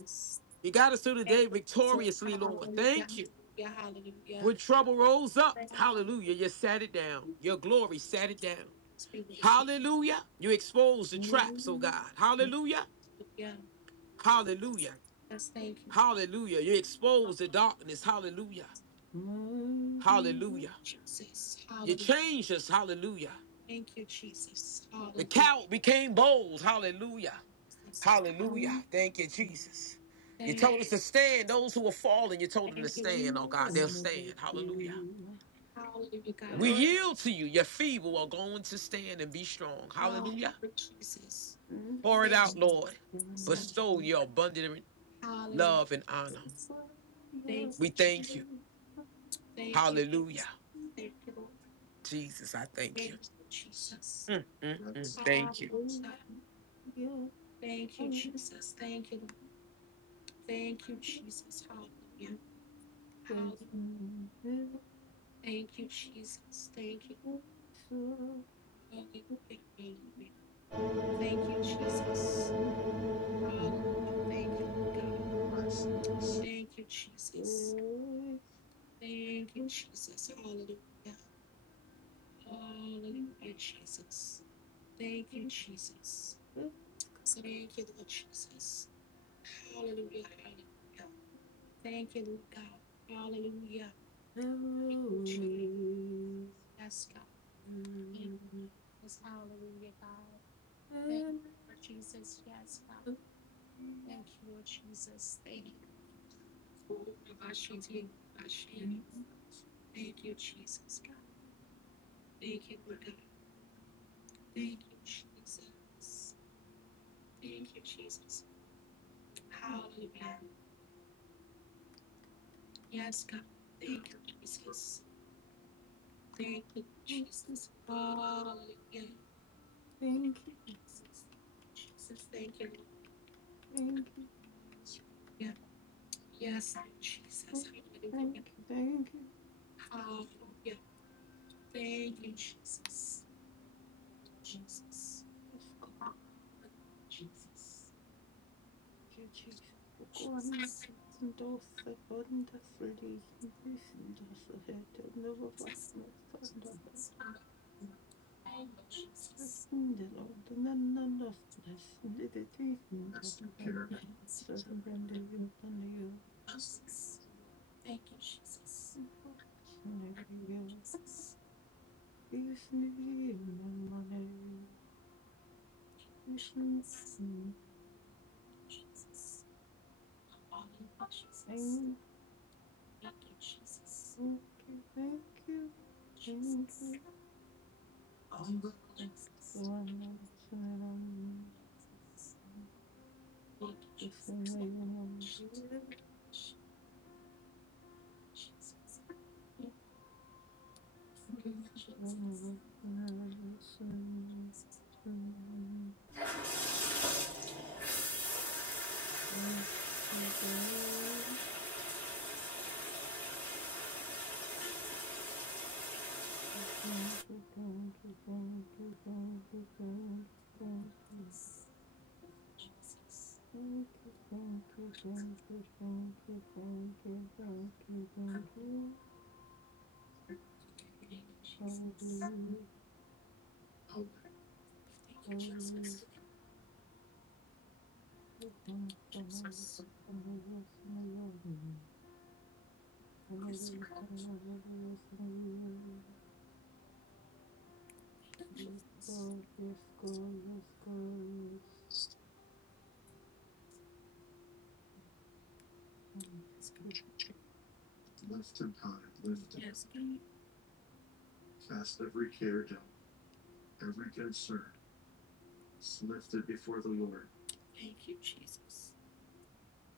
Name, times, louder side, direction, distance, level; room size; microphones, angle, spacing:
voice 1, 0.6-3.3 4.4-8.7 9.4-12.8 14.2-15.0 15.9-18.7 20.0-20.7 21.8-23.4 25.2-27.4 28.0-29.9 30.4-35.0 36.5-40.5 42.0-42.9 43.5-44.8 45.5-46.4 47.8-48.4 49.7-50.6 52.0-53.2 54.3-55.7, right 7 dB, 75° right, 0.4 m, -30 dB
voice 2, 1.9-3.2 3.6-4.5 5.6-5.8 9.1-9.6 13.4-13.6 15.3-16.0 20.9-22.1 23.7-25.3 27.9-28.1 30.4-30.7 32.8-33.3 35.8-36.8 40.0-40.4 40.8-41.5 42.2-42.5 43.4-43.7 45.2-45.8 47.5-48.1 49.6-50.0 51.0-51.5 53.0-53.2 53.5-54.3 54.8-56.2 57.6-59.3 60.5-61.3 61.7-61.9 62.2-62.4 63.3-63.6 65.4-67.0 68.9-69.1 69.8-70.0 71.2-72.5 73.4-73.8 74.3-74.5 75.5-77.1 77.5-77.7 79.0-80.8 81.1-81.2 82.5-83.7 84.1-84.4 85.0-86.3 87.3-88.8 89.4-90.5 91.0-91.1 91.8-92.7 93.1-93.9 95.1-95.5 96.8-97.0 98.1-98.3 99.2-100.2 101.1-101.2 101.9-102.6 102.9-103.0 104.1-105.2 105.5-105.6 106.9-107.0 107.4-108.1 108.4-108.9 109.9-111.0 112.4-112.6 112.9-113.1 114.6-114.8 115.1-115.2 115.5-115.6 117.4-118.4 119.5-120.4 122.9-123.4 123.8-124.0 124.7-125.0 126.4-127.2 127.9-129.1 131.8-131.9 132.3-132.8 134.9-135.0 135.4-135.6 136.4-137.2 138.0-138.1 139.9-140.3 140.7-140.8 141.7-142.5 144.4-145.2 146.0-146.1 147.1-147.3 150.1-150.7 155.7-155.8 157.2-157.4 157.8-157.9 158.5-159.1 163.2-163.9 166.5-166.7 167.9-168.4 176.4-176.5 178.7-178.8 180.5-180.6 181.1-181.2 183.0-183.1 183.4-183.5 186.2-186.3 188.3-188.7 189.0-189.1 193.6-194.1 195.2-195.4 196.3-196.5 198.4-198.5 199.6-199.7 201.3-201.8 214.6-214.7 228.3-228.5 231.1-231.2 231.4-231.5 232.2-232.3 233.9-234.1 235.4-235.5 235.8-236.0 239.6-239.8 243.9-244.0 248.6-248.7 249.1-249.2 251.9-252.1 257.2-257.3 258.2-260.2 261.7-262.8 263.8-264.7 265.8-267.3 267.8-268.3, left 6 dB, 50° left, 0.3 m, -43 dB
voice 3, 11.1-12.0 12.4-12.5 14.1-14.3 15.6-15.7 19.1-20.6 28.4-29.0 29.4-29.5 33.0-35.4 36.5-36.9 41.7-42.1 42.4-42.6 43.1-44.1 46.4-46.9 47.3-47.7 48.2-48.6 49.0-49.1 50.7-50.9 52.3-52.4 55.7-56.4 56.8-57.3 58.0-58.2 61.1-62.4 63.3-65.4 67.2-68.4 69.3-69.4 70.0-70.3 72.5-73.8 77.3-78.4 86.6-86.7 91.3-91.7 94.4-96.5 97.6-98.7 100.9-102.3 102.7-104.3 104.6-104.7 108.8-109.4 111.1-111.5 117.6-117.9 127.1-127.6 130.0-130.8 133.7-134.3 137.5-137.8 138.1-138.4 138.7-139.3 149.2-149.6 150.2-150.7 151.2-151.6 151.9-156.1 156.4-157.0 159.4-161.3 161.7-163.3 163.6-166.2 168.9-169.5 169.8-170.8 172.3-174.7 176.3-177.6 178.5-178.9 181.5-182.0 184.2-185.7 186.3-187.0 189.0-189.1 189.5-191.5 192.4-192.7 194.0-199.5 202.0-204.5 205.0-205.9 209.3-209.7 210.1-211.6 212.3-212.4 216.5-220.3 220.6-221.3 223.5-229.0 231.6-232.7 235.3-236.0 238.4-239.7 240.1-241.8 243.3-246.0 248.6-248.8 249.1-249.8 250.0-251.6 256.1-256.4 256.8-256.9 259.2-259.4, left 1 dB, 85° left, 0.9 m, -43 dB
sound 1, 70.7-76.5, left 2 dB, 5° right, 1.4 m, -35 dB
sound 2, 206.1-217.2, equal, 10° left, 1.4 m, -40 dB
3.6 x 2.3 x 2.5 m
head